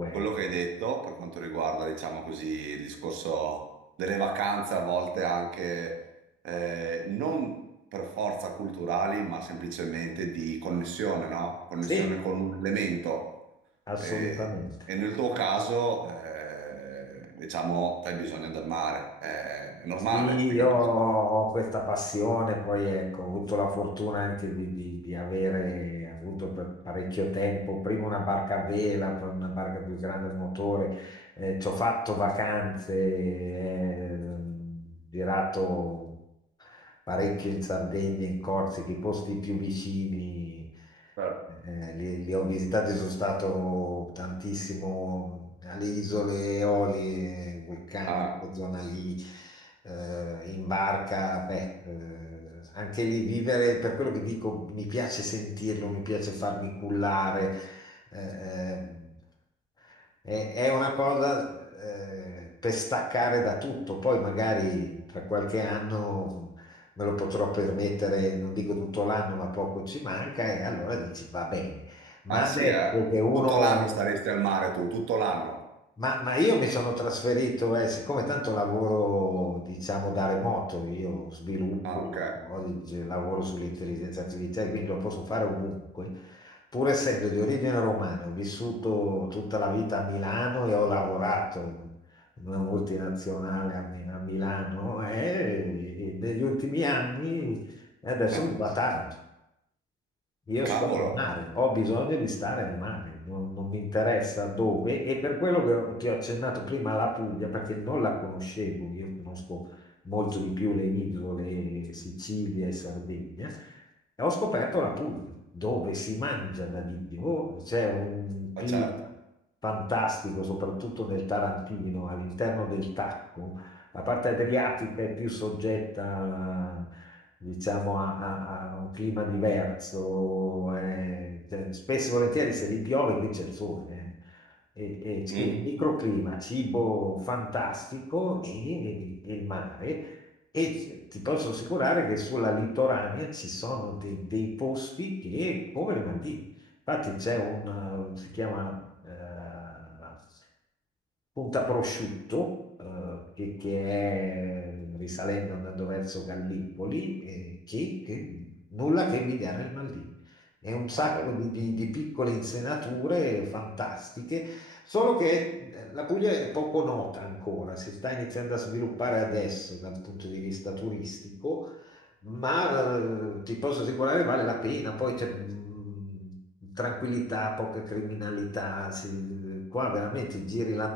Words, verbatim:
quello che hai detto per quanto riguarda, diciamo così, il discorso delle vacanze, a volte anche eh, non per forza culturali, ma semplicemente di connessione, no? Connessione Sì, con un elemento. E, assolutamente. e nel tuo caso, eh, diciamo, hai bisogno del mare, è normale, Sì, io quindi ho questa passione, poi ecco, ho avuto la fortuna anche di, di- di avere avuto per parecchio tempo, prima una barca a vela, poi una barca più grande a motore, eh, ci ho fatto vacanze, eh, girato parecchio in Sardegna, in Corsica, i posti più vicini, eh, eh, li, li ho visitati, sono stato tantissimo alle isole Eolie, vulcaniche, quella ah, zona lì, eh, in barca, beh, eh, anche lì vivere, per quello che dico, mi piace sentirlo, mi piace farmi cullare, eh, è, è una cosa eh, per staccare da tutto, poi magari tra qualche anno me lo potrò permettere, non dico tutto l'anno, ma poco ci manca e allora dici va bene. Ma ah sì, adesso che eh. Tutto l'anno uno staresti al mare tu, tutto l'anno. ma, ma io mi sono trasferito, eh, siccome tanto lavoro, diciamo, da remoto, io Ah, ok. sviluppo, oggi lavoro sull'intelligenza artificiale, quindi lo posso fare ovunque. Pur essendo di origine romana, ho vissuto tutta la vita a Milano e ho lavorato in in una multinazionale a, Mi- a Milano e, e negli ultimi anni e adesso mi va tanto. Io sto al Cavolo. mare, ho bisogno di stare al mare, non, non mi interessa dove e per quello che ti ho accennato prima alla Puglia, perché non la conoscevo, io conosco molto di più le isole, Sicilia e Sardegna, e ho scoperto la Puglia, dove si mangia da Dio, c'è un Ma clima certo. fantastico, soprattutto nel Tarantino, all'interno del Tacco, la parte adriatica è più soggetta, diciamo, a, a- a un clima diverso. Eh, cioè, spesso e volentieri se vi piove qui c'è il sole. eh. E, e quindi Mm. microclima, cibo fantastico e, e il mare. E ti posso assicurare che sulla litoranea ci sono dei, dei posti che, come le Maldive, infatti c'è un, si chiama eh, Punta Prosciutto, eh, che, che è risalendo andando verso Gallipoli, eh, che, che nulla che invidiare al Maldive. È un sacco di, Cavolo. di- di piccole insenature fantastiche, solo che eh, la Puglia è poco nota ancora, si sta iniziando a sviluppare adesso dal punto di vista turistico, ma eh, ti posso assicurare vale la pena, poi c'è mm, tranquillità, poca criminalità, si- qua veramente giri la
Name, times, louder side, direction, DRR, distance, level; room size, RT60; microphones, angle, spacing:
voice 1, 0.1-3.6 4.0-6.0 6.4-7.6 7.9-13.3 14.0-14.5 14.9-20.7 21.0-21.1 41.2-41.4 48.1-48.4 72.3-73.0 73.3-75.6 81.8-82.4 98.3-98.5 100.6-101.1 118.6-118.9 135.3-135.9 161.0-161.3, right 5 dB, 85° right, 5 dB, 0.4 m, -31 dB
voice 2, 13.9-14.7 20.1-36.1 36.6-40.7 40.9-41.1 41.6-59.1 59.9-60.0 60.2-74.0 76.0-91.9 92.4-97.6 98.0-99.1 100.5-109.6 110.0-113.8 114.2-118.9 119.6-134.5 134.8-140.2 140.5-146.4 146.9-148.7 149.0-150.1 151.4-152.5 152.8-158.5 158.7-160.1 160.6-176.3 176.8-180.9, left 1 dB, 20° left, 2 dB, 0.5 m, -30 dB
3.2 x 2.1 x 2.8 m, 0.89 s
cardioid pair, 90°, 20 cm